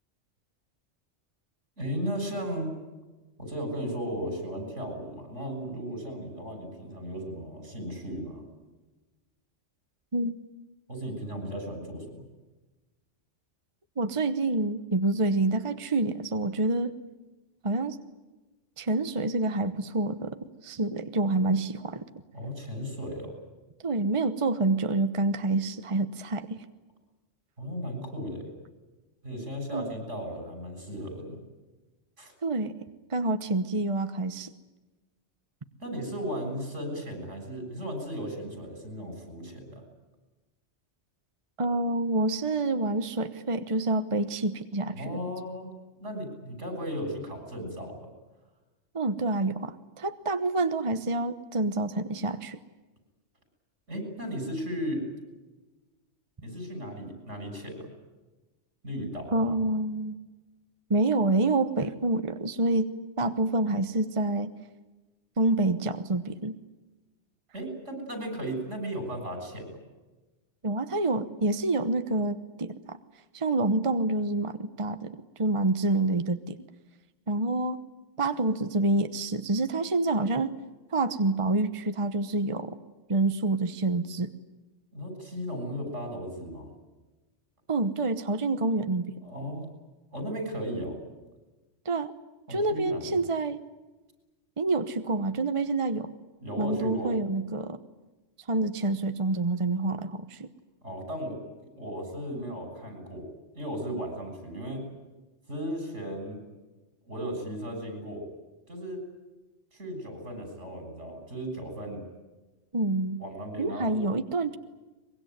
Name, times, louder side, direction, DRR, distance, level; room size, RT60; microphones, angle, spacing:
voice 1, 1.8-2.7 3.4-8.4 10.9-12.2 22.3-23.3 27.6-28.5 29.2-31.4 32.2-32.3 35.8-39.8 44.9-45.7 46.0-48.1 53.9-55.0 56.4-57.9 58.8-59.6 67.5-69.8 84.9-86.7 89.2-89.7 90.1-91.0 92.5-93.2 96.4-97.1 100.8-103.3 103.5-104.8 105.5-106.4 107.0-108.2 108.7-109.0 109.7-112.0 113.2-114.0, equal, 80° right, 4 dB, 7.5 m, -35 dB
voice 2, 14.0-16.9 17.6-18.0 18.8-22.0 23.8-26.6 29.7-29.9 32.4-32.8 33.1-34.5 41.6-45.0 48.9-52.6 59.3-60.2 60.9-62.9 63.2-64.5 65.4-66.6 70.6-73.0 73.3-76.6 77.3-77.8 78.2-80.5 80.9-82.8 83.1-84.3 87.7-89.1 91.8-92.1 92.5-93.6 94.6-96.1 96.6-97.8 98.5-100.5 112.7-113.2 113.6-114.6, right 2 dB, 30° right, 10 dB, 1.0 m, -27 dB
24.0 x 22.0 x 9.4 m, 1.2 s
omnidirectional pair, 1.2 m